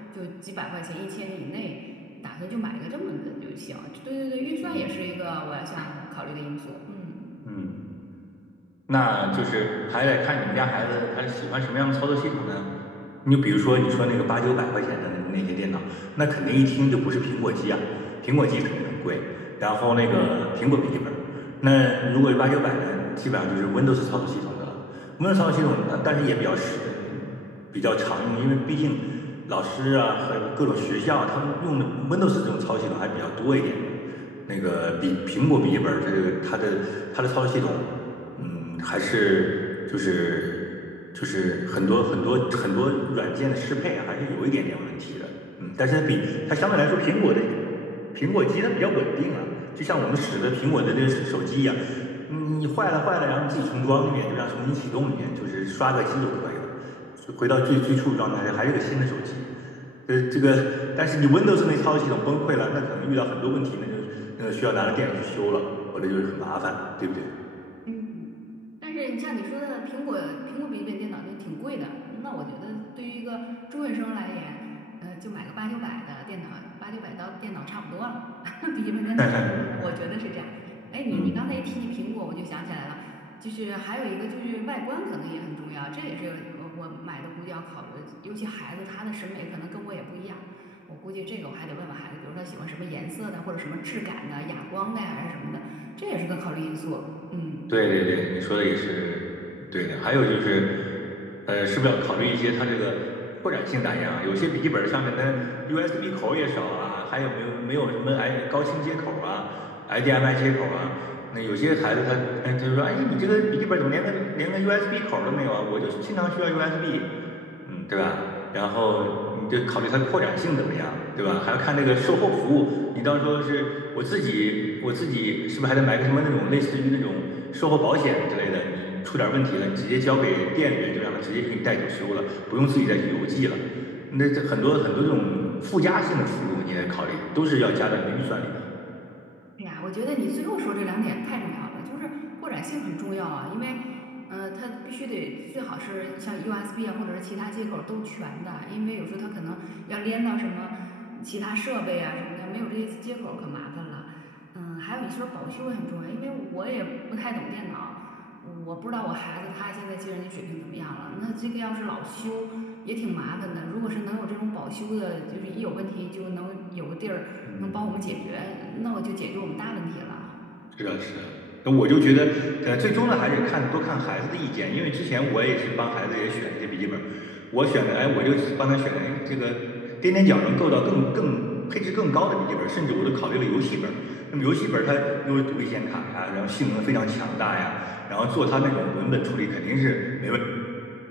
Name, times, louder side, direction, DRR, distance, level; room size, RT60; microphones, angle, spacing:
voice 1, 0.0-1.8 2.2-7.3 19.9-20.0 67.9-68.4 68.8-74.7 75.0-78.2 78.4-83.1 83.4-97.1 97.3-97.7 139.6-144.0 144.3-170.4, right 1 dB, 25° right, 3 dB, 0.7 m, -33 dB
voice 2, 7.4-7.8 8.9-12.7 13.2-27.4 27.7-29.2 29.5-37.9 38.4-39.6 39.9-40.6 41.1-45.3 45.6-47.5 48.1-49.5 49.8-52.0 52.3-56.9 57.4-59.6 60.1-65.6 65.9-67.3 79.2-79.5 81.1-81.4 97.7-99.2 99.6-101.0 101.5-103.1 103.4-117.3 117.7-118.2 118.5-138.7 167.5-167.8 170.8-171.4 171.6-179.6 179.8-190.4, equal, 15° left, 1 dB, 0.7 m, -24 dB
16.0 x 8.1 x 2.7 m, 3.0 s
head